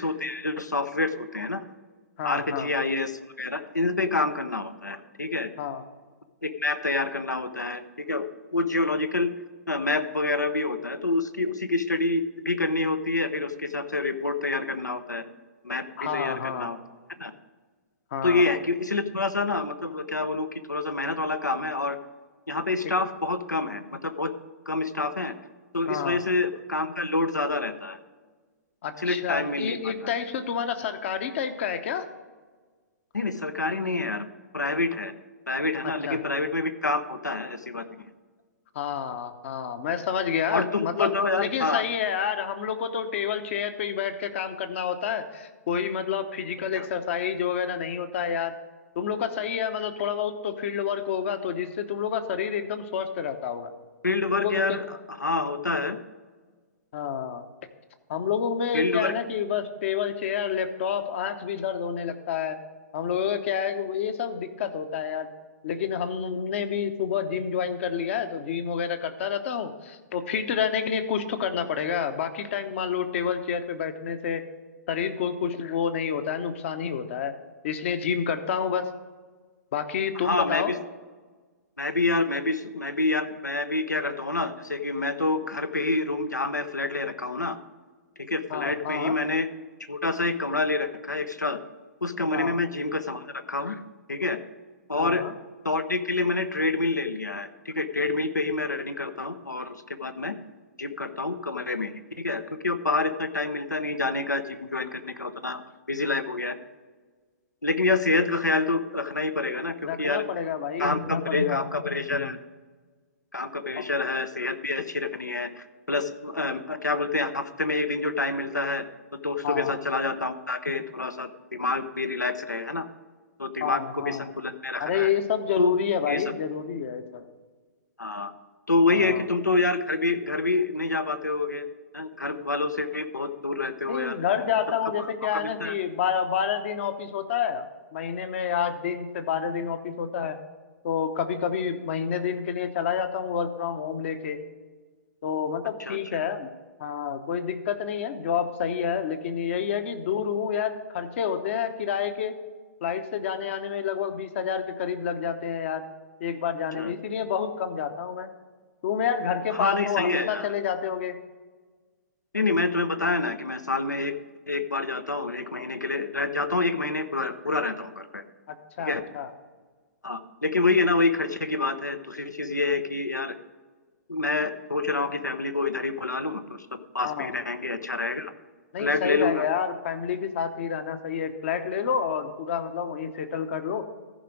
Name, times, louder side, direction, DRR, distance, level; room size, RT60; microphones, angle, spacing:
voice 1, 0.0-1.6 2.2-5.5 6.4-9.3 9.7-15.2 15.6-15.8 16.1-16.8 17.2-17.3 18.2-22.0 22.5-24.3 24.7-25.3 25.7-28.0 29.0-30.1 33.1-34.2 34.5-35.1 35.5-38.1 40.5-41.8 46.7-46.9 54.0-56.0 58.7-59.1 80.1-80.8 81.8-87.6 88.2-89.5 89.9-91.6 92.0-93.8 94.1-94.4 94.9-95.2 95.6-100.3 100.8-105.6 105.9-106.5 107.6-110.2 110.8-112.4 113.3-118.8 119.2-122.9 123.4-125.1 125.6-125.7 126.1-126.2 128.0-128.3 128.7-131.7 131.9-134.2 135.0-135.1 135.3-135.7 145.9-146.0 156.8-156.9 159.5-160.5 162.3-164.2 164.5-168.2 168.8-169.0 170.0-173.3 174.1-178.3 178.8-179.4, left 3 dB, 85° left, 9 dB, 0.8 m, -27 dB
voice 2, 2.2-2.7 5.6-5.8 16.0-16.7 18.1-18.4 22.8-22.9 25.9-26.2 28.8-32.1 36.0-36.2 38.7-48.5 48.9-53.7 54.3-54.8 56.9-57.4 58.1-62.6 62.9-65.3 65.6-74.4 74.9-77.3 77.6-78.9 79.7-80.7 88.5-89.1 92.3-92.6 94.9-95.3 109.8-111.7 112.1-112.4 113.8-113.9 119.4-119.7 123.6-124.3 124.8-127.3 128.9-129.2 133.9-137.6 137.9-140.4 140.8-144.4 145.2-146.5 146.8-152.3 152.8-155.8 156.2-158.3 158.8-161.2 168.5-169.3 177.0-177.4 178.7-183.8, left 8 dB, 45° left, 9 dB, 0.9 m, -29 dB
14.5 x 5.1 x 4.7 m, 1.4 s
figure-of-eight pair, 120°, 9 cm